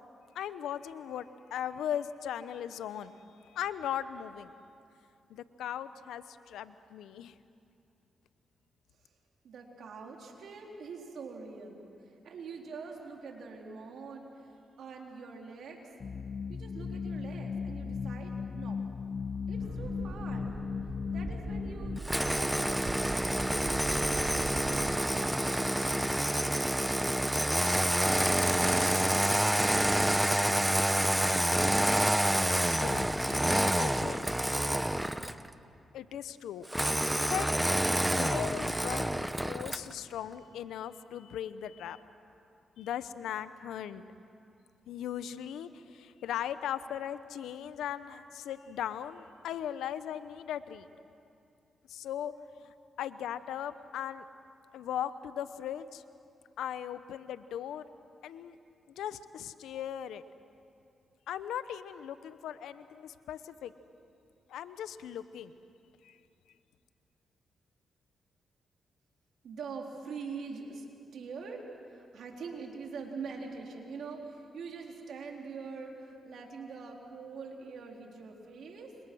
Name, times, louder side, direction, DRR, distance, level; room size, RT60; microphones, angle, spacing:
voice 1, 0.3-3.2 3.4-4.5 5.3-7.3 32.3-34.3 35.9-36.7 37.2-42.0 42.8-44.1 44.9-50.9 51.9-52.3 52.6-54.2 54.7-56.0 56.6-57.8 58.2-58.6 59.0-60.2 61.3-63.7 64.5-65.5 66.0-66.2, left 10 dB, 90° left, 13 dB, 0.9 m, -38 dB
voice 2, 9.4-15.8 16.5-18.8 19.5-20.6 21.1-24.2 24.6-27.3 69.4-70.9 71.1-71.6 71.9-78.9, right 5 dB, 75° right, 0 dB, 4.1 m, -44 dB
sound 1, 16.0-22.0, left 5 dB, 50° left, 0.5 m, -36 dB
sound 2, 19.6-25.0, right 4 dB, 40° right, 1.2 m, -41 dB
Engine starting, 22.0-35.5 36.7-39.9, right 1 dB, 5° right, 0.9 m, -28 dB
30.0 x 26.5 x 6.3 m, 2.6 s
cardioid pair, 70°, 0 cm